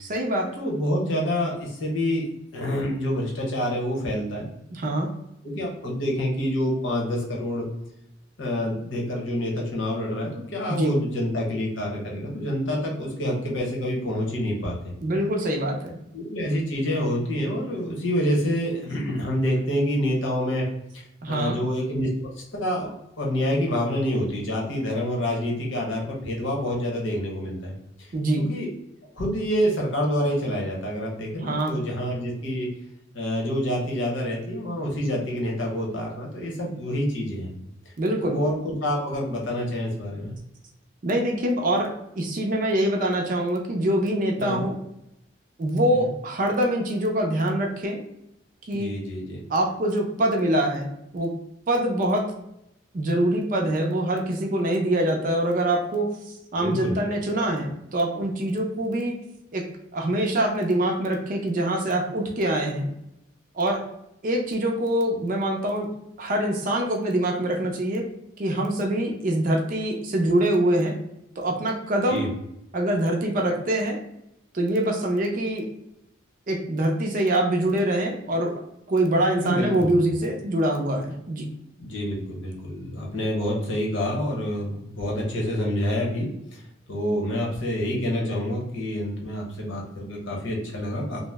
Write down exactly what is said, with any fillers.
सही बात। तो बहुत ज़्यादा इससे भी जो भ्रष्टाचार है वो फैलता है। हाँ, क्योंकि आप खुद देखें कि जो पाँच दस करोड़ अ, देकर जो नेता चुनाव लड़ रहा है, तो क्या जी, वो जनता के लिए कार्य करेगा? तो जनता तक उसके हक के पैसे कभी पहुँच ही नहीं पाते। बिल्कुल सही बात है। बिल्कुल ऐसी चीज़ें होती हैं और उसी वजह से हम देखते हैं कि नेताओं में अ, हाँ, जो एक निष्पक्षता और न्याय की भावना नहीं होती। जाति, धर्म और राजनीति के आधार पर भेदभाव बहुत ज़्यादा देखने को मिलता है। जी, क्योंकि खुद ये सरकार द्वारा ही चलाया जाता है। अगर आप देखें ना, हाँ, तो जहाँ जिसकी अ, जो जाति ज़्यादा रहती है, वहाँ उसी जाति के नेता को उतारना, तो ये सब वही चीज़ें हैं। तो बिल्कुल। और कुछ आप अगर बताना चाहें इस बारे में? नहीं देखिए, और इस चीज़ में मैं यही बताना चाहूँगा कि जो भी नेता हाँ, हो, वो हुँ। हरदम इन चीज़ों का ध्यान रखे कि जी, जी, जी। आपको जो पद मिला है, वो पद बहुत ज़रूरी पद है, वो हर किसी को नहीं दिया जाता है, और अगर आपको आम बिल्कुल। जनता ने चुना है, तो आप उन चीज़ों को भी एक हमेशा अपने दिमाग में रखें कि जहाँ से आप उठ के आए हैं। और एक चीज़ों को मैं मानता हूँ, हर इंसान को अपने दिमाग में रखना चाहिए कि हम सभी इस धरती से जुड़े हुए हैं, तो अपना कदम जी, अगर धरती पर रखते हैं, तो ये बस समझिए कि एक धरती से ही आप भी जुड़े रहें, और कोई बड़ा इंसान है वो भी बिल्कुल। उसी से जुड़ा हुआ है। जी, जी, बिल्कुल, बिल्कुल। आपने बहुत सही कहा और बहुत अच्छे से समझाया भी। तो मैं आपसे यही कहना चाहूँगा कि अंत में आपसे बात करके काफ़ी अच्छा लगा। आप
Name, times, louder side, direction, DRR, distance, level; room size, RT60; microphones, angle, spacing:
voice 1, 0.0-0.5 4.7-5.1 10.7-10.9 15.0-16.0 21.2-21.6 28.1-28.4 31.4-31.7 38.0-38.4 41.0-44.8 45.6-48.0 48.7-48.9 49.5-50.9 51.1-51.3 51.7-52.3 52.9-59.2 59.5-59.7 59.9-62.9 63.5-63.8 64.2-65.9 66.2-68.1 68.4-70.9 71.4-72.3 72.7-74.0 74.5-75.7 76.5-78.5 78.9-81.5, right 1 dB, 45° right, 1 dB, 0.4 m, -24 dB
voice 2, 0.5-2.2 2.5-4.4 5.4-7.7 8.4-14.9 16.1-20.6 20.9-22.1 22.5-27.7 28.0-28.1 28.4-28.7 29.1-32.7 33.1-37.6 38.2-40.3 44.4-44.6 45.9-46.1 48.7-49.4 56.5-56.9 72.1-72.3 79.3-80.0 81.8-86.6 86.9-91.2, equal, 80° left, -2 dB, 0.9 m, -27 dB
2.6 x 2.0 x 3.3 m, 0.82 s
head